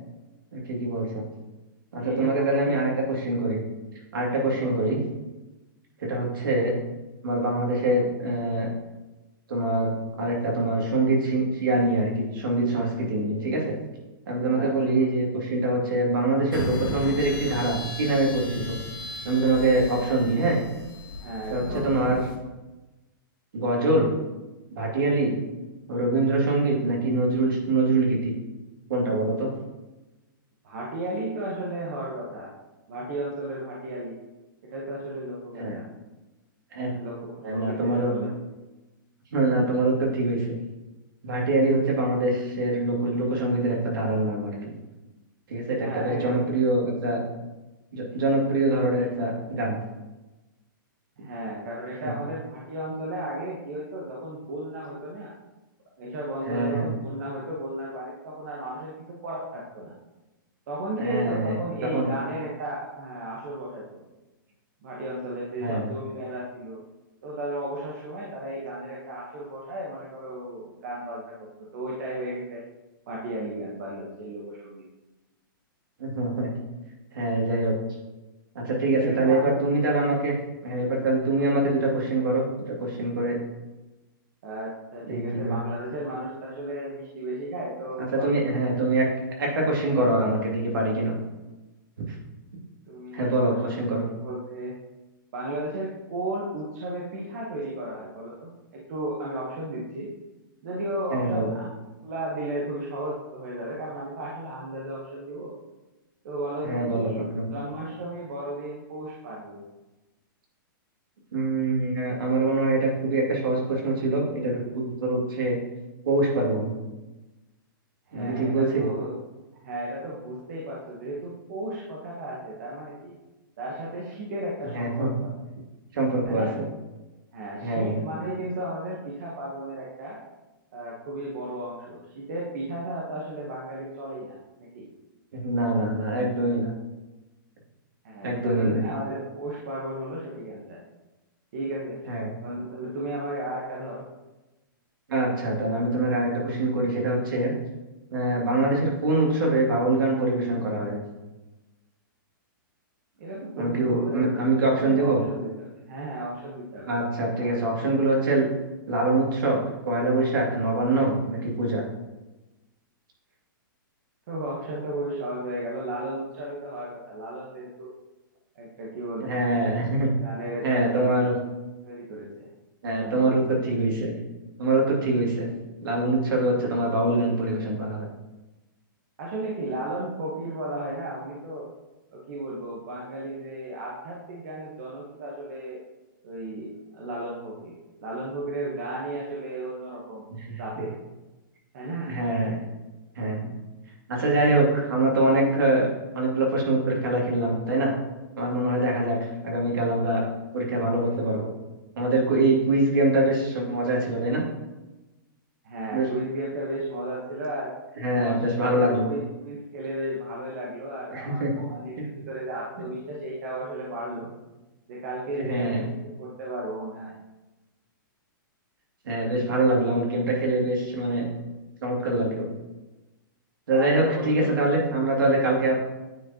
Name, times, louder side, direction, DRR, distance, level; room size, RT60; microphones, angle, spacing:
voice 1, 0.5-1.2 1.9-3.6 4.1-5.0 6.0-6.7 7.2-8.7 9.5-13.7 14.3-18.8 19.2-20.6 21.5-22.2 23.5-24.1 24.8-25.4 25.9-28.3 28.9-29.5 35.6-35.8 36.7-36.9 37.4-38.1 39.3-40.5 41.2-44.7 45.5-47.2 47.9-49.8 52.0-52.1 56.5-56.9 61.0-62.1 65.6-65.9 76.0-76.5 77.1-77.7 78.5-80.4 80.6-83.4 85.1-85.6 88.2-89.0 89.4-91.2 93.1-94.1 101.1-101.5 106.6-107.5 111.3-115.6 116.1-116.8 118.1-118.9 124.7-125.1 125.9-126.7 127.6-128.0 135.3-136.7 138.2-138.8 142.1-142.3 145.1-147.5 148.1-151.0 153.6-155.2 156.9-158.5 158.9-159.6 159.8-161.8 169.2-170.1 170.6-171.3 172.8-174.1 174.6-175.5 175.8-178.1 190.4-190.6 192.1-192.6 193.2-193.5 194.1-197.9 198.4-199.2 199.4-200.2 200.5-201.5 202.0-204.4 205.9-206.1 208.0-209.1 211.1-211.5 212.0-212.1 215.4-215.8 219.1-221.3 221.8-222.5 223.7-225.7, right 2 dB, 70° right, -2 dB, 2.3 m, -24 dB
voice 2, 2.0-2.8 4.6-4.8 14.4-15.1 21.2-22.2 30.6-32.5 32.9-34.2 34.6-35.8 36.9-38.3 41.9-42.1 45.7-46.4 51.2-55.3 56.0-59.9 60.7-64.0 64.8-66.8 67.2-72.6 73.1-74.9 78.9-79.5 84.4-88.4 92.9-94.7 95.3-100.1 100.6-101.7 102.0-105.5 106.2-107.2 107.5-109.6 118.1-119.1 119.6-123.1 123.6-125.3 126.2-126.6 127.3-130.2 130.7-134.9 138.0-140.8 141.5-142.0 142.4-144.0 153.2-157.5 164.3-167.9 168.5-169.4 170.2-171.3 171.8-172.5 172.9-173.4 179.2-181.7 182.1-185.8 186.2-190.3 190.6-191.0 191.7-192.1 205.6-207.7 208.1-214.3 214.9-217.1 223.7-224.5, right 1 dB, 45° right, -4 dB, 1.0 m, -34 dB
sound 1, 16.5-22.4, left 2 dB, 85° left, 1.6 m, -35 dB
9.1 x 4.8 x 2.8 m, 1.1 s
hypercardioid pair, 170°, 12 cm